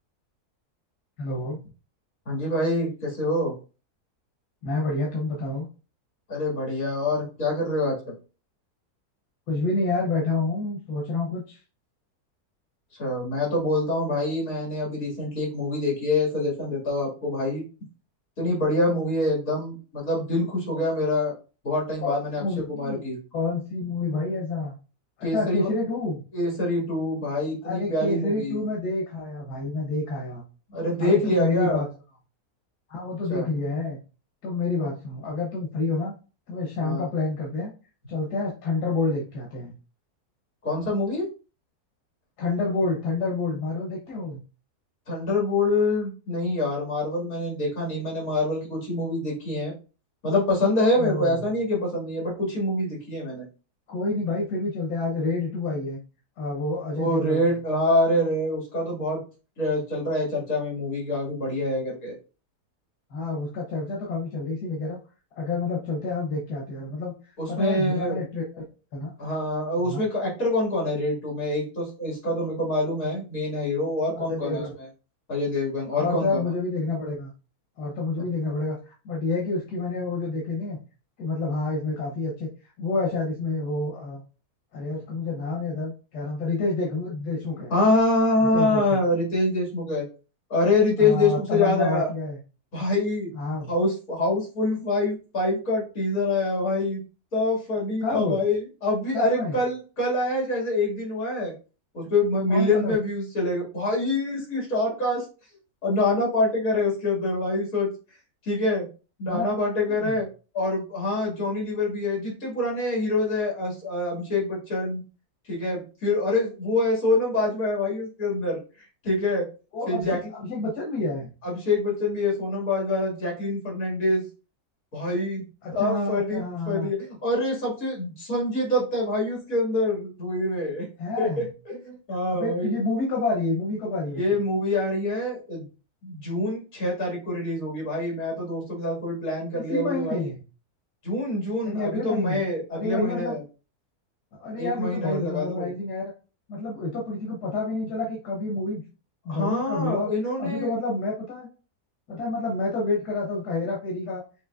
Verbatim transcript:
Hello. हाँ जी भाई, कैसे हो? मैं बढ़िया, तुम बताओ। अरे बढ़िया। और क्या कर रहे हो आजकल? कुछ भी नहीं यार, बैठा हूँ सोच रहा हूँ कुछ। अच्छा, मैं तो बोलता हूँ भाई, मैंने अभी रिसेंटली एक मूवी देखी है, सजेशन देता हूँ आपको भाई। इतनी बढ़िया मूवी है एकदम। मतलब दिल खुश हो गया मेरा। बहुत टाइम बाद कौन मैंने सी अक्षय कुमार मूवी? की कौन सी मूवी भाई ऐसा? अच्छा, केसरी केसरी टू। केसरी टू भाई, इतनी अरे प्यारी केसरी मूवी। टू मैं देख आया भाई, मैं देख आया। अरे भाई देख तुम लिया मेरी क्या? बात सुनो। हाँ वो तो अच्छा। देख लिया है। तुम मेरी बात सुनो, अगर तुम फ्री हो ना तो मैं शाम का हाँ। प्लान करते हैं। चलते हैं थंडरबोल्ट देख के आते हैं। कौन सा मूवी? थंडरबोल्ट, थंडरबोल्ट मार्वल देखते हो? थंडरबोल्ट नहीं यार, मार्वल मैंने देखा नहीं। मैंने मार्वल की कुछ ही मूवीज देखी हैं। मतलब पसंद है मेरे को, ओ, ऐसा नहीं है कि पसंद नहीं है, बट कुछ ही मूवीज देखी है मैंने। कोई नहीं भाई, फिर भी चलते हैं। आज रेड टू आई है। आ, वो अजय वो देवगन की। रेड, हाँ, अरे रे उसका तो बहुत चल रहा है चर्चा में, मूवी काफी बढ़िया है करके। हाँ उसका चर्चा तो काफी चल रही है, इसीलिए कह रहा हूँ। अगर मतलब चलते हैं, आज देख के आते हैं यार। मतलब पता है जितना उसमें, मैंने ट्रेलर देखा ना। हाँ हाँ, उसमें एक्टर कौन कौन है रेड टू में? एक तो इसका तो मेरे को मालूम है, मेन है हीरो। और कौन अजय कौन है देवगन। उसमें? अजय देवगन, और और तो कौन यार कौन है? मुझे भी देखना पड़ेगा। और तो मुझे भी देखना पड़ेगा। बट ये है कि उसकी मैंने वो जो देखे नहीं है, कि मतलब हाँ इसमें काफी अच्छे वो है शायद इसमें वो अ, अरे उसका मुझे नाम नहीं याद। क्या नाम था? रितेश देख देशमुख है। रितेश देशमुख। हाँ, रितेश देशमुख है। अरे रितेश हाँ देशमुख से तमन्ना ज्यादा भाटिया है। भाई, हाँ। हाउस हाउसफुल फाइव फाइव का टीजर आया भाई, इतना फनी था कब? भाई। अभी सच अरे में? कल कल आया है, जैसे एक दिन हुआ है। उस पे कौन मिलियन कौन है में उसमें? व्यूज चले गए भाई। इसकी स्टार कास्ट और नाना पाटेकर है उसके अंदर भाई, सोच। ठीक है। नाना नाना पाटेकर है। और हाँ, जॉनी लीवर भी है, जितने पुराने हीरोज है, अस- अभिषेक बच्चन। ठीक है। फिर अरे वो है, सोनम बाजवा है भाई उसके अंदर। ठीक है। वो फिर अभिषेक जैक अभिषेक बच्चन भी है? अभिषेक बच्चन भी है, सोनम बाजवा है, जैकलीन फर्नांडिस। भाई अच्छा इतना हाँ, फनी, अच्छा हाँ हाँ। फनी। अरे सबसे संजय दत्त है भाई उसके अंदर मूवी में। है। हाँ अबे तो भाई। ये मूवी कब आ रही है? मूवी कब आ रही है ये वैसे? मूवी आ रही है जून छह तारीख को रिलीज होगी भाई। मैं तो दोस्तों के साथ फुल प्लान कर लिया इसी हूँ कि महीने? भाई। जून जून, यानी अभी अगले तो महीने? मई, अरे अगले भाई महीने मतलब, है। अरे एक यार ये तो महीना ही बहुत ज्यादा लगा लो। सरप्राइजिंग है यार। मतलब ये तो किसी को पता भी नहीं चला कि कब ये मूवी बनी, कब हाँ हुआ। इन्होंने, अभी तो मतलब मैं पता है, पता है मतलब मैं तो वेट कर रहा था उसका हेरा फेरी का,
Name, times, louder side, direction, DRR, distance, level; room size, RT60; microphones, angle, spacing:
voice 1, 1.2-1.6 4.6-5.7 9.5-11.6 22.0-23.0 23.3-24.7 25.2-26.2 27.6-30.4 31.0-31.9 32.9-34.0 34.4-36.1 36.5-37.7 38.1-39.7 42.4-44.4 50.9-51.5 53.9-56.0 56.4-57.4 63.1-65.0 65.4-68.6 68.9-69.1 69.8-70.0 74.3-74.7 75.9-77.3 77.8-80.8 81.2-82.5 82.8-84.2 84.7-87.7 88.5-89.0 91.0-92.4 93.3-93.7 98.0-98.4 99.1-99.6 102.5-103.0 109.3-109.5 109.9-110.2 119.7-121.3 125.6-126.9 131.0-131.5 132.3-134.2 139.5-140.4 141.6-142.4 142.7-143.4 144.3-146.1 146.5-148.8 149.2-150.1 150.4-151.5 152.1-154.2, left 3 dB, 85° left, -2 dB, 1.6 m, -28 dB
voice 2, 2.3-3.5 6.3-8.1 13.0-17.6 18.4-21.4 21.6-23.2 25.2-25.7 26.3-28.6 30.7-31.8 33.3-33.5 36.8-37.0 40.6-41.3 45.1-49.7 50.2-53.4 56.9-59.2 59.6-62.2 67.4-68.2 69.2-74.6 75.3-76.5 87.7-90.1 90.5-92.1 92.7-93.3 93.7-97.0 97.3-101.5 101.9-105.3 105.8-107.9 108.4-108.9 109.2-110.3 110.5-115.0 115.5-118.6 119.0-119.5 119.9-120.2 121.4-124.2 124.9-125.4 125.7-130.9 131.2-132.7 134.1-135.7 136.0-140.3 141.0-143.4 144.5-145.7 149.3-150.7, left 2 dB, 60° left, -3 dB, 2.5 m, -25 dB
6.1 x 2.8 x 2.4 m, 0.34 s
omnidirectional pair, 1.7 m